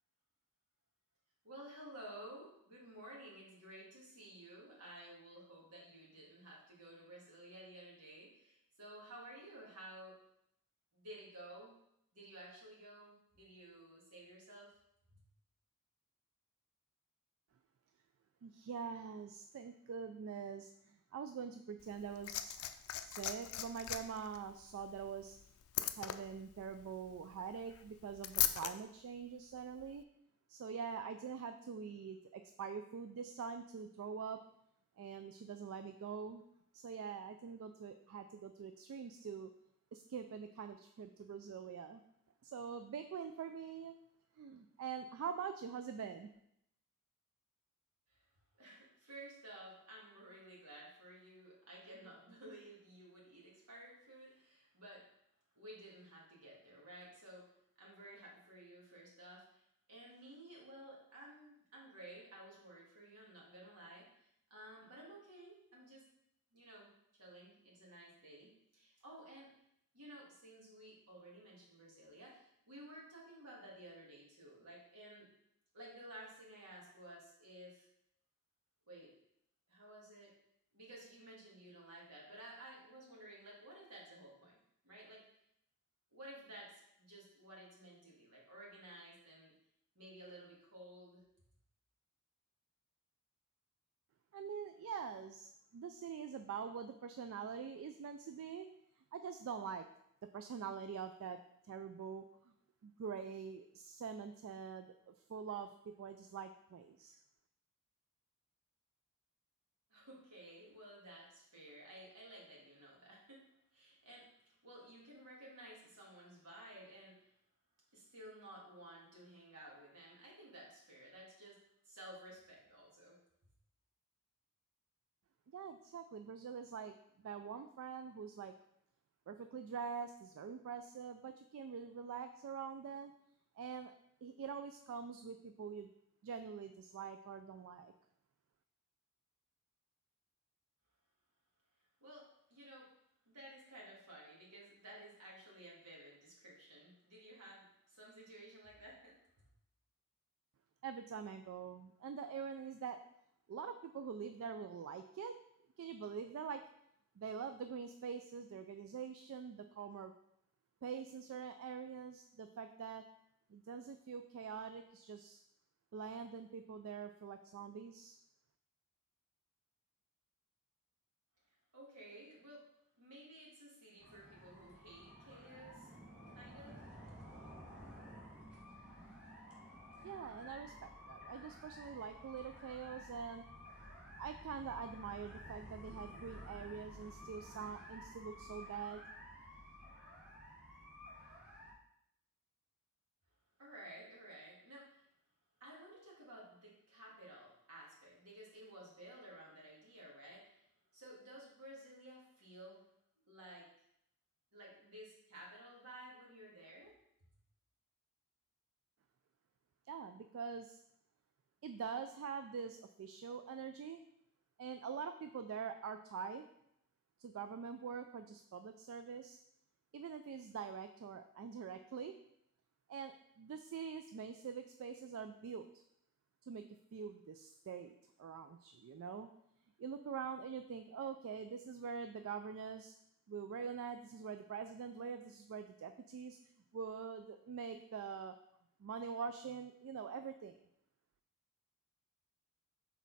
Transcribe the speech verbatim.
Well, hello. Good morning. It's great to see you. I will hope that you didn't have to go to Brasilia the other day. So, how are you? How did it go? Did you actually go? Did you save yourself? Yes, thank goodness. I was going to pretend I was sick, but my grandma saw that I was having terrible headache because of the climate changes suddenly. So yeah, I didn't have to eat expired food this time to throw up, and she doesn't let me go. So yeah, I didn't go to had to go to extremes to skip any kind of trip to Brasilia. So big win for me. And how about you? How's it been? First off, I'm really glad for you. I cannot believe you would eat expired food, but we didn't have to get there, right? So I'm very happy for you, first off. And me, well, I'm I'm great. I was worried for you, I'm not gonna lie. Um, but I'm okay. I'm just, you know, chilling. It's a nice day. Oh, and you know, since we already mentioned Brasilia, we were talking about that the other day too. Like, and like the last thing I asked was if wait, how was it? Because you mentioned you don't like that, but I, I was wondering, like, what if that's the whole point, right? Like, what if that's just what it's meant to be, like organized and maybe a little bit cold? I mean, yes, the city is about what the personality is meant to be. I just don't like the personality of that terrible, gray, cemented, full of people I dislike place. Okay, well, that's fair. I, I like that you know that. And, well, you can recognize someone's vibe and still not want to hang out with them. I think that's fair. That's just self respect, also. Yeah, exactly. Brazil is like that one friend who's like perfectly dressed, is very impressive, but you can really relax around them. And it it always comes with people you genuinely dislike or don't like. Well, you know, that is kind of funny because that is actually a vivid description. Did you have some situation like that? Every time I go. And the irony is that a lot of people who live there will like it. Can you believe that? Like, they love the green spaces, the organization, the calmer pace in certain areas, the fact that it doesn't feel chaotic, it's just bland and people there feel like zombies. Okay, well, maybe it's a city for people who hate chaos, kind of. Yeah, and I respect that. I just personally like the little chaos and I kinda admire the fact that they have green areas and still sound and still look so bad. All right, all right. Now, I want to talk about the capital aspect because it was built around that idea, right? So, does Brasilia feel like like this capital vibe when you're there? Yeah, because it does have this official energy, and a lot of people there are tied to government work or just public service, even if it's direct or indirectly. And the city's main civic spaces are built to make you feel the state around you, you know? You look around and you think, okay, this is where the governors will reunite, this is where the president lives, this is where the deputies would make the money washing, you know, everything.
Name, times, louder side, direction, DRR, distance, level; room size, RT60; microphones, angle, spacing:
voice 1, 1.4-10.2 10.9-11.7 12.1-14.7 15.1-15.2 48.1-48.3 48.6-55.0 55.6-57.5 57.8-66.0 66.5-66.9 67.2-69.5 69.9-75.3 75.7-77.9 78.9-79.1 79.7-80.3 80.7-84.6 84.8-85.2 86.1-89.5 90.0-91.2 109.9-113.4 113.7-117.2 117.9-121.6 121.9-123.2 142.0-142.9 143.3-149.4 171.7-172.6 173.0-176.0 176.3-177.2 193.6-195.1 195.6-202.8 203.3-203.7 204.5-206.9, right 1 dB, 80° right, -3 dB, 2.0 m, -55 dB
voice 2, 18.4-22.6 23.0-25.4 26.0-30.0 30.5-34.4 35.0-36.4 36.7-39.5 39.9-42.0 42.4-44.0 44.4-46.3 94.3-98.7 99.1-99.9 100.2-101.4 101.6-102.3 102.8-107.2 125.5-127.0 127.2-128.5 129.3-133.1 133.6-133.9 134.2-135.9 136.2-137.9 150.8-153.0 153.5-155.4 155.8-156.6 157.2-160.1 160.8-163.0 163.5-165.4 165.9-168.2 180.0-183.4 184.2-189.0 209.9-210.8 211.6-214.0 214.6-216.4 217.2-219.4 219.9-222.1 222.9-225.8 226.4-229.3 229.8-233.0 233.3-236.4 236.7-238.4 238.8-240.6, right 6 dB, 65° right, 9 dB, 0.3 m, -45 dB
Liquid, 21.8-28.7 29.8-29.9, left 13 dB, 70° left, 0.4 m, -40 dB
sound 1, 174.0-191.7, equal, 5° right, 1.9 m, -54 dB
6.2 x 4.1 x 4.1 m, 0.75 s
head